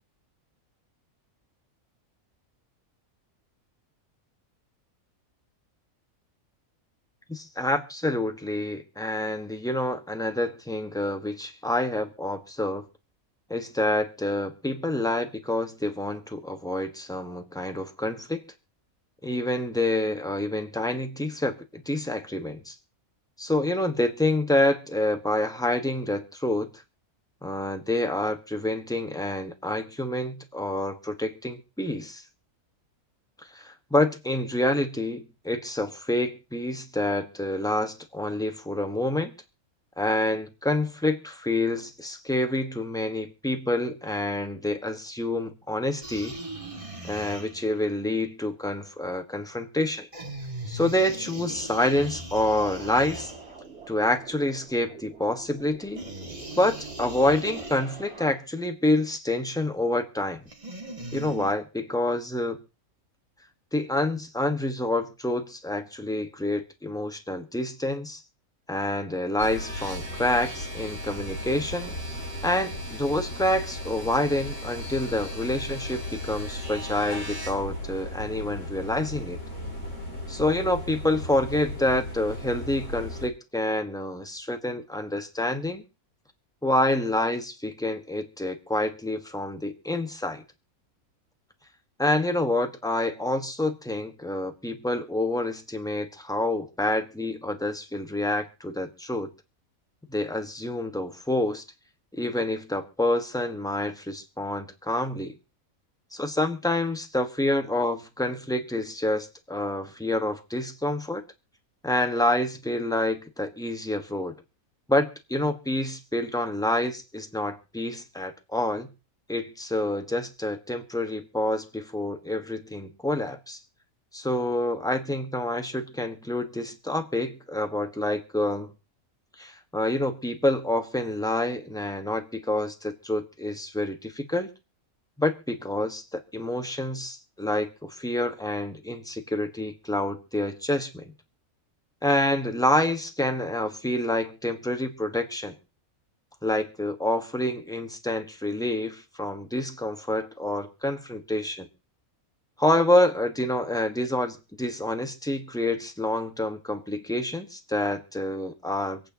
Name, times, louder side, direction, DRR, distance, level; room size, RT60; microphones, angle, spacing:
voice 1, 7.3-12.8 13.5-18.4 19.2-22.7 23.4-26.7 27.4-32.2 33.5-39.3 40.0-46.4 47.0-50.1 50.7-53.3 53.9-56.0 56.6-60.4 61.1-62.6 63.7-68.2 68.7-71.9 72.4-79.4 80.3-85.8 86.6-90.4 92.0-99.3 100.1-101.6 102.1-105.4 106.1-111.2 111.8-114.3 114.9-118.9 119.3-123.6 124.1-128.7 129.4-134.5 135.2-141.1 142.0-145.5 146.4-151.7 152.6-159.0, left 1 dB, 5° left, 6 dB, 1.2 m, -27 dB
sound 1, 46.0-47.9 50.1-53.8 55.9-58.2 60.5-61.5, right 1 dB, 25° right, 1.7 m, -39 dB
sound 2, 52.7-58.3, right 5 dB, 45° right, 2.4 m, -46 dB
sound 3, 69.4-83.3, left 1 dB, 55° left, 3.3 m, -36 dB
26.0 x 8.9 x 2.9 m, 0.31 s
omnidirectional pair, 1.5 m